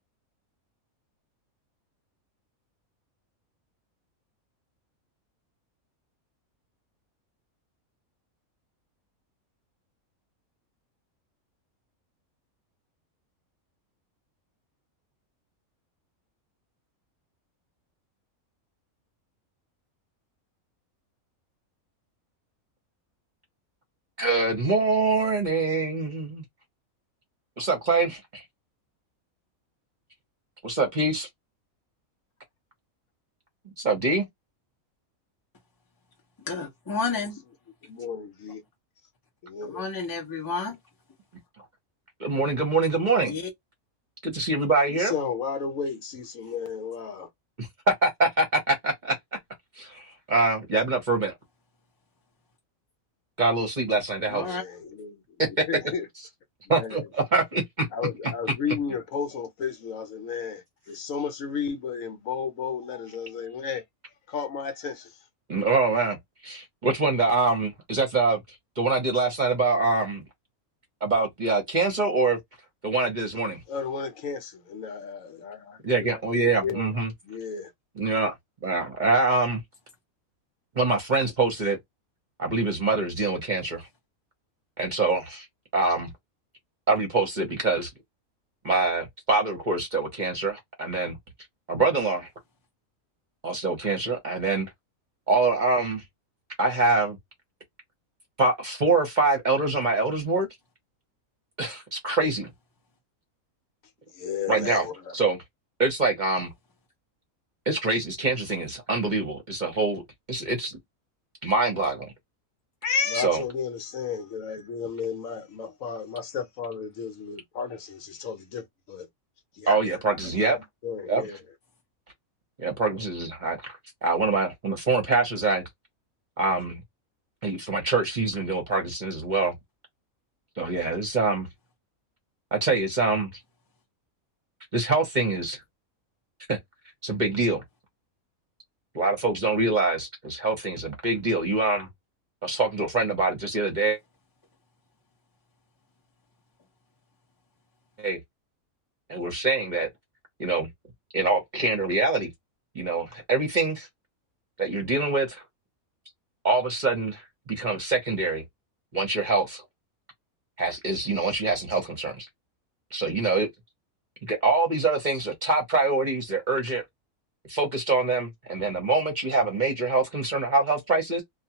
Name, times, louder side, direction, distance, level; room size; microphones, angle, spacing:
voice 1, 24.2-26.4 27.6-28.4 30.6-31.3 33.8-34.3 42.2-43.3 44.2-45.1 47.6-49.2 49.8-51.3 53.4-54.6 55.4-55.5 56.7-57.9 65.5-66.2 66.4-68.4 68.8-70.2 71.0-72.4 72.8-73.6 75.8-77.1 78.0-78.3 78.6-79.6 80.7-81.8 82.4-83.9 84.8-85.5 85.7-86.1 86.9-87.9 88.6-91.2 91.7-92.3 93.4-94.7 95.3-96.0 96.6-97.2 98.4-100.5 101.6-102.5 104.5-104.9 105.1-105.4 105.8-106.5 107.7-110.0 110.3-110.8 111.4-112.1 113.2-113.4 119.7-120.6 121.1-121.2 122.6-125.6 126.4-126.8 127.4-129.5 130.6-131.5 132.5-133.3 134.7-135.6 136.5-136.6 137.0-137.6 138.9-141.9 142.4-144.0 148.0-148.2 149.1-149.9 150.4-150.7 151.1-152.3 152.7-153.9 154.6-155.4 156.4-158.4 158.9-159.6 160.6-162.3 162.9-163.5 164.2-166.8 167.5-171.2, right 3 dB, 40° right, 0.8 m, -25 dB
voice 2, 36.5-37.4 39.6-40.8 43.2-43.5 54.3-54.6, left 4 dB, 30° left, 0.4 m, -31 dB
voice 3, 37.8-38.6 39.4-39.8 44.9-47.3 54.4-56.1 56.6-57.1 57.9-63.8 64.3-65.2 73.7-76.9 77.2-77.7 104.1-105.1 112.8-119.1 119.5-119.8 120.1-121.4, left 6 dB, 70° left, 1.1 m, -33 dB
2.5 x 2.3 x 2.8 m
omnidirectional pair, 1.5 m